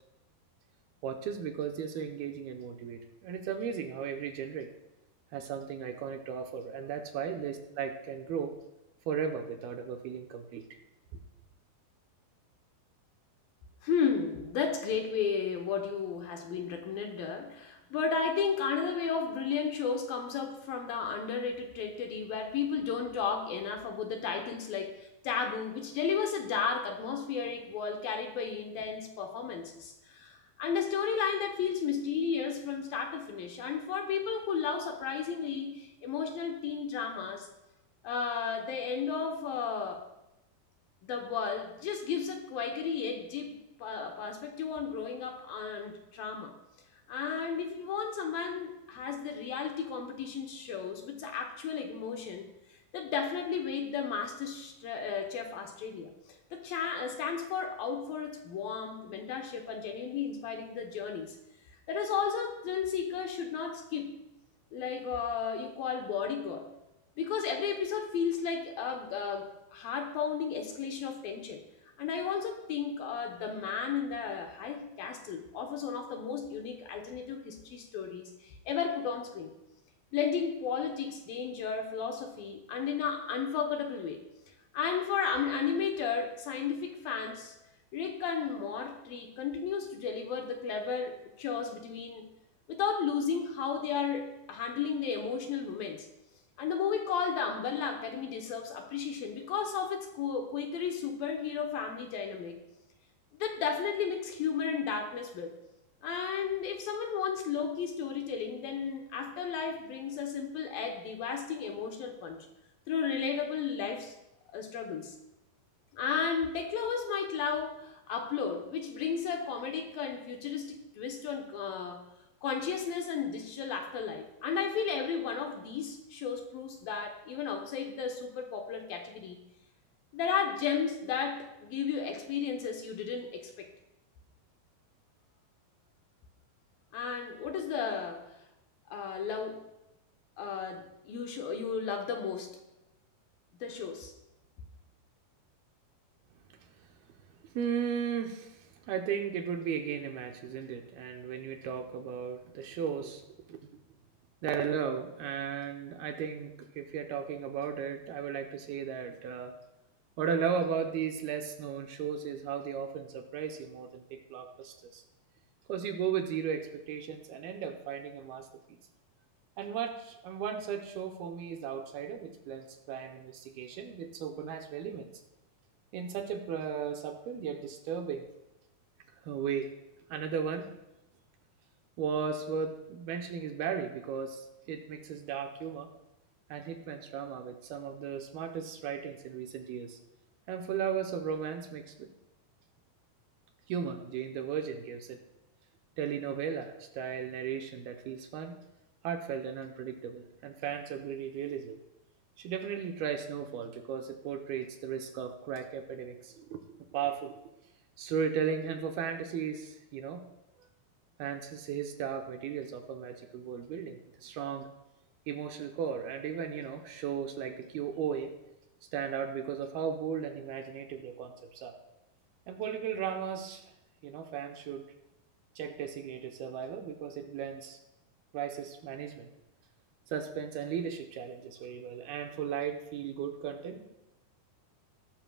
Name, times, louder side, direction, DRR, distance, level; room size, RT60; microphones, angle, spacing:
voice 1, 1.0-4.7 5.3-8.6 9.1-10.8 146.5-146.6 147.5-153.2 153.5-153.6 154.4-159.6 160.2-165.0 165.7-168.8 169.6-175.1 175.9-178.3 179.2-179.8 180.1-180.7 182.0-185.9 186.5-190.0 190.5-192.1 193.7-195.2 196.0-198.6 199.0-201.8 202.4-207.4 208.0-210.3 211.2-214.7 215.3-218.3 218.9-221.8 222.5-223.7 224.0-224.9 225.6-227.8 228.3-229.3 230.1-233.9, right 7 dB, 75° right, 5 dB, 2.6 m, -36 dB
voice 2, 13.8-37.5 38.0-40.1 41.0-46.5 47.1-52.5 52.9-56.1 56.5-61.4 61.9-64.1 64.7-66.7 67.2-71.6 72.0-79.5 80.1-84.2 84.7-87.5 87.9-92.3 92.7-96.1 96.6-102.6 103.4-105.5 106.0-112.5 112.9-114.1 114.5-115.2 115.9-122.0 122.4-129.4 130.1-133.7 136.9-138.3 138.9-139.6 140.4-142.6 143.6-144.1, left 6 dB, 70° left, 3 dB, 2.5 m, -34 dB
16.5 x 13.0 x 2.3 m, 0.93 s
omnidirectional pair, 4.7 m